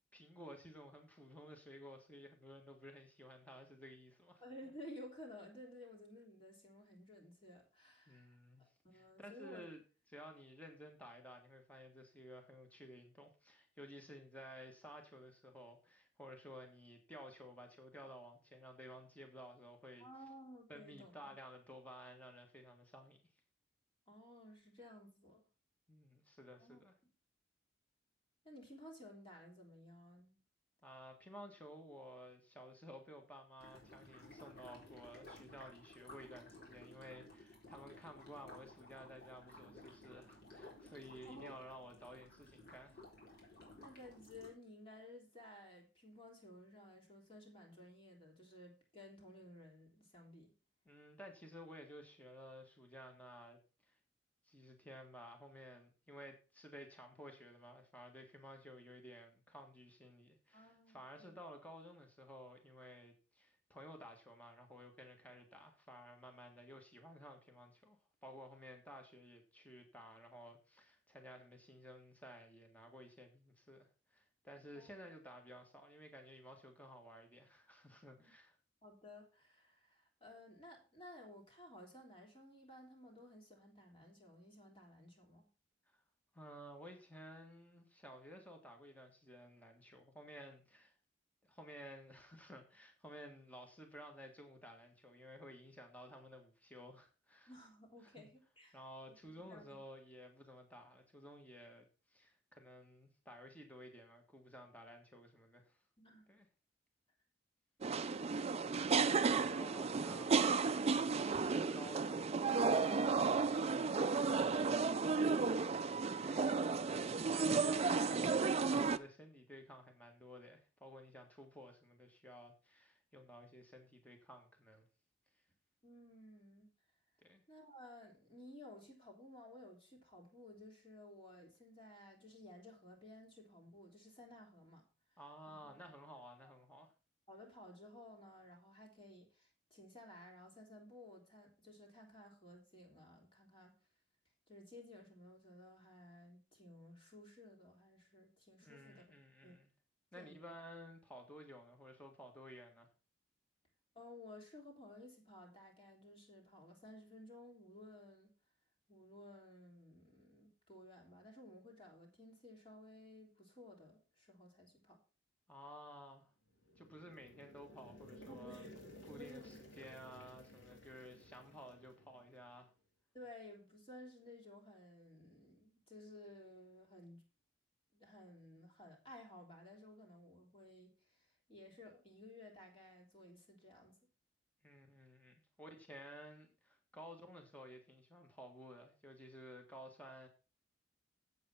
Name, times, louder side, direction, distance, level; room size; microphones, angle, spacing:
voice 1, 0.1-4.4 8.1-8.6 8.9-9.8 10.1-20.1 20.7-23.2 25.9-26.9 30.8-43.0 50.8-53.6 53.9-54.0 54.4-78.6 86.3-90.9 91.4-97.5 98.0-98.3 98.7-105.8 106.3-106.5 108.9-110.7 110.9-114.8 115.4-116.5 116.8-124.8 127.2-127.4 135.2-136.9 148.6-149.7 150.1-152.9 165.5-166.3 166.7-168.7 169.0-172.7 184.6-190.3, equal, 10° left, 1.7 m, -55 dB
voice 2, 4.4-9.6 20.0-21.3 24.1-25.5 26.6-27.1 28.4-30.4 41.2-41.6 43.8-50.5 60.5-61.4 74.7-74.9 78.2-78.3 78.8-85.5 97.5-98.8 99.2-99.8 106.0-106.3 108.1-108.5 125.8-126.7 127.5-134.8 135.1-135.2 135.5-135.7 136.4-136.5 137.3-143.8 144.5-149.2 149.4-149.6 150.2-150.5 153.9-158.3 158.9-165.0 168.2-168.7 169.1-169.6 173.1-177.2 177.9-184.0, left 1 dB, 30° left, 3.4 m, -56 dB
sound 1, 33.6-44.5, left 2 dB, 55° left, 4.1 m, -57 dB
sound 2, 107.8-119.0, right 4 dB, 35° right, 0.4 m, -33 dB
sound 3, 166.5-172.6, equal, 85° left, 2.6 m, -57 dB
8.2 x 8.2 x 5.7 m
head